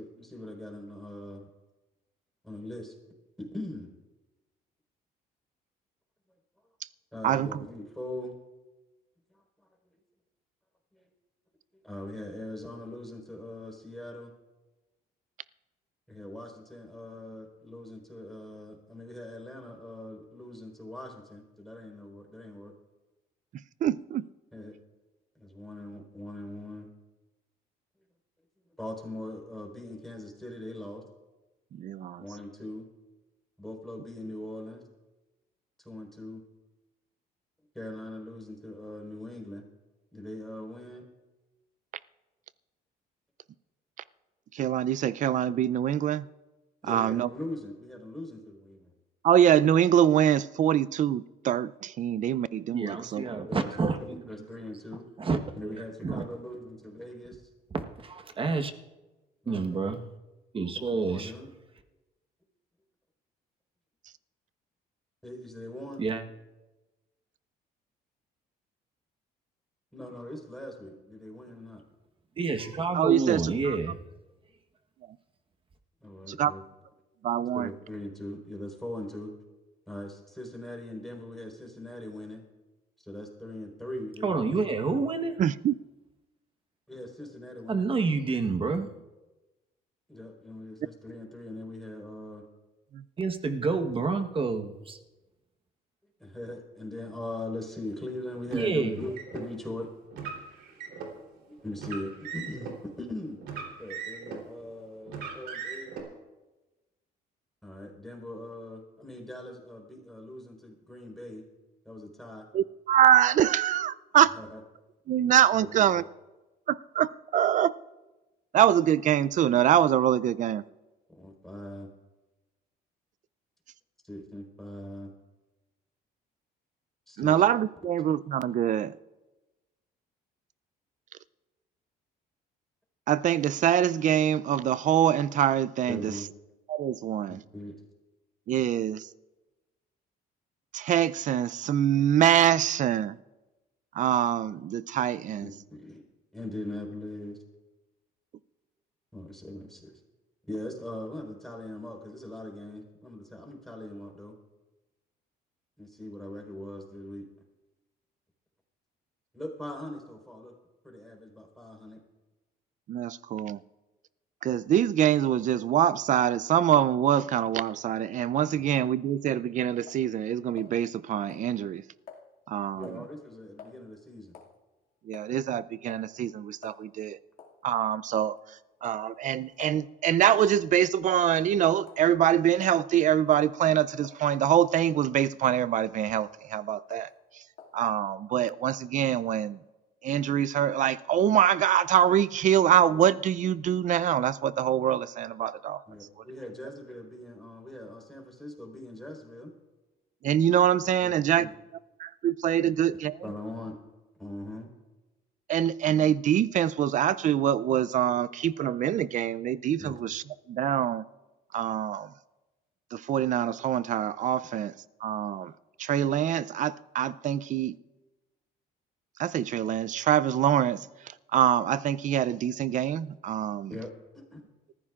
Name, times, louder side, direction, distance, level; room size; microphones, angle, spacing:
voice 1, 0.0-1.5 2.4-2.9 3.4-3.9 7.1-8.3 9.3-9.9 10.9-11.1 11.8-14.3 16.1-22.7 24.5-24.8 25.3-26.9 28.7-31.1 32.2-32.9 33.6-34.8 35.8-36.4 37.7-39.7 40.1-41.1 46.8-48.9 53.5-53.7 54.0-55.1 55.6-57.4 59.4-60.0 60.8-61.5 65.2-66.0 69.9-71.8 76.0-76.6 77.5-79.3 79.9-82.4 83.0-84.5 86.9-87.9 90.1-92.4 96.2-99.9 100.9-101.0 101.4-103.4 103.8-105.9 107.6-111.4 111.8-112.5 114.3-114.6 115.6-116.1 121.1-121.9 124.0-125.1 127.1-127.4 135.9-136.3 137.3-137.8 145.4-146.0 146.3-147.4 149.1-149.9 150.5-154.4 155.8-157.3 159.3-160.5 160.8-162.0 168.5-168.7 172.7-174.4 195.9-199.5 201.0-201.6 202.9-203.8 204.2-204.7 209.8-210.0 223.7-224.4, left 1 dB, ahead, 4.4 m, -41 dB
voice 2, 23.8-24.2 31.8-32.2 44.6-46.2 46.9-47.3 49.2-53.2 72.9-73.8 76.3-76.5 77.2-77.7 85.4-85.7 112.5-114.3 115.1-116.0 116.7-117.7 118.5-120.6 127.2-128.9 133.1-136.1 136.7-137.4 138.5-139.1 140.7-143.2 144.0-145.5 162.9-163.6 164.4-171.8 172.5-172.9 175.1-177.2 177.6-178.4 178.8-187.1 187.7-189.6 190.0-195.8 200.2-201.5 202.0-203.1 205.5-210.2 210.5-211.0 211.5-212.1 212.9-214.7 215.0-215.5 215.8-217.7 219.2-220.8 221.3-223.7, right 10 dB, 50° right, 0.5 m, -24 dB
voice 3, 52.7-54.2 55.2-56.2 57.7-58.7 59.5-60.0 60.5-61.3 66.0-66.2 72.4-74.0 84.2-85.4 87.7-88.9 93.2-95.0 98.5-99.0, right 4 dB, 30° right, 1.2 m, -29 dB
Car, 98.5-99.4 100.1-101.1 101.8-102.7 103.4-104.5 105.1-106.0, right 6 dB, 80° right, 3.4 m, -39 dB
sound 1, 169.9-170.1 170.6-171.0 171.3-171.5 172.1-172.2 172.8-173.0 173.6-173.8 174.3-174.6 175.1-175.3 175.9-176.1 176.6-176.8 177.4-177.6 178.1-178.4 178.8-179.8 180.4-180.6 181.1-181.5 181.9-182.1 182.6-182.8 183.3-183.5 184.0-184.4 184.8-185.0 185.5-185.7 186.1-186.3 186.9-187.1 187.6-187.8, left 6 dB, 55° left, 2.3 m, -48 dB
25.0 x 14.5 x 2.5 m
cardioid pair, 110°, 17 cm